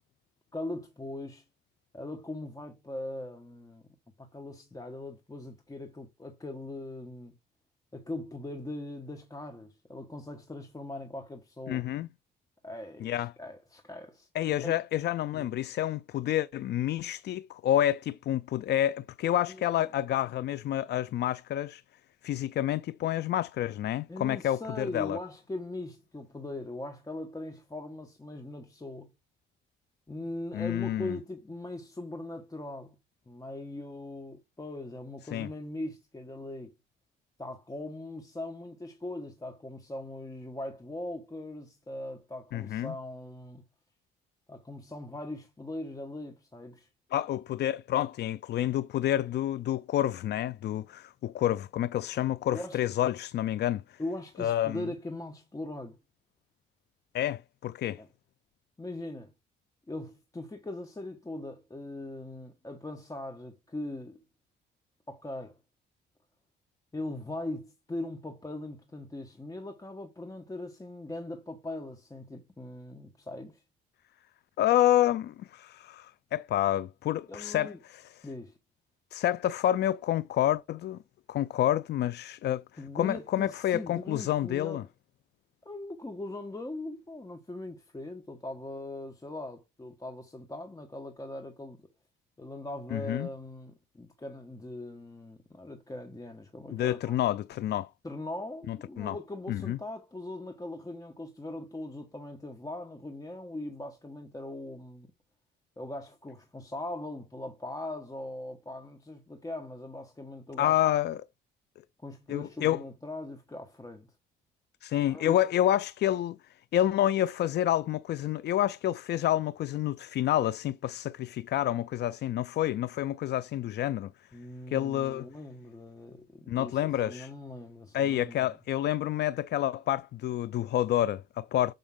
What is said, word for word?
Porque ela depois, ela como vai para, hum, para aquela cidade, ela depois adquire aquele, aquele, hum, aquele poder de- das caras. Ela consegue se transformar em qualquer pessoa. Uhum. É, Yeah. esquece, esquece. Ei, eu já, eu já não me lembro, isso é um poder místico ou é tipo um poder. É, porque eu acho que ela agarra mesmo as máscaras fisicamente e põe as máscaras, né? Eu Como é não que é o poder sei, eu dela? acho que é misto o poder. Eu acho que ela transforma-se mesmo na pessoa. Hum, É uma coisa Hum, tipo meio sobrenatural, meio. Pois, é uma coisa sim. meio mística dali. Tal como são muitas coisas, tal como são os White Walkers, tal, tal como Uhum. são. Tal como são vários poderes ali, percebes? Ah, o poder, pronto, e incluindo o poder do, do corvo, né? Do, o corvo, como é que ele se chama? O Eu corvo acho, três olhos, se não me engano. eu acho que esse poder é que é mal explorado. É? Porquê? Imagina, ele, tu ficas a série toda hum, a pensar que, ok, ele vai ter um papel importantíssimo e ele acaba por não ter assim um grande papel, assim, tipo, hum, percebes? Ah, epá, por, por certo. Ele diz, De certa forma eu concordo, concordo, mas ah, como é, podia como é ter que foi a sido conclusão muito dele? melhor. A conclusão dele, pô, não foi muito diferente. Ele estava, sei lá, ele estava sentado naquela cadeira que ele, ele Uhum. andava hum, de, cana- de, não era de canadianas, como é que De era? trenó, de trenó, Ternou, não trenó. ele acabou Uhum. sentado, depois ele, naquela reunião que eles tiveram todos, ele também esteve lá na reunião e basicamente era o, é o gajo que ficou responsável pela paz, ou pá, não sei explicar, mas é basicamente o gajo Ah, com os poderes eu, eu, sobrenaturais e fica à frente. sim, eu, eu acho que ele, ele não ia fazer alguma coisa, no- eu acho que ele fez alguma coisa no final, assim, para se sacrificar, ou uma coisa assim, não foi? Não foi uma coisa assim do género? Que ele, Não me lembro não te disso, assim, não lembras? me lembro, assim, Aí, não me aquela, lembro. eu lembro-me é daquela parte do, do Hodor, a porta.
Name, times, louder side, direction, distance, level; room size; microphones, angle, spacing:
voice 1, 0.5-1.4 1.9-3.8 4.2-7.3 7.9-11.8 12.6-14.7 15.3-15.5 19.5-19.6 24.1-29.1 30.1-33.0 33.3-36.7 37.4-43.6 44.5-46.9 52.5-52.8 54.0-56.0 58.0-58.1 58.8-59.3 59.9-64.2 65.1-65.6 66.9-73.6 77.3-77.8 78.2-78.6 82.8-84.9 85.6-91.9 92.4-97.2 98.0-105.1 105.8-110.8 112.0-114.1 115.1-115.4 124.3-128.5, left 2 dB, 15° left, 1.3 m, -40 dB
voice 2, 11.7-12.1 13.0-13.3 14.3-21.8 22.2-25.2 30.5-31.2 35.3-35.5 42.5-42.9 47.1-53.8 54.4-54.9 57.1-58.0 74.6-78.1 79.1-81.0 81.3-82.6 82.9-84.8 92.9-93.3 96.7-97.9 98.7-99.2 99.5-99.8 110.6-111.3 112.3-112.8 114.8-116.4 116.7-124.1 124.7-125.3 126.5-127.3 127.9-131.7, left 12 dB, 60° left, 0.4 m, -28 dB
7.2 x 5.2 x 3.7 m
cardioid pair, 90°, 20 cm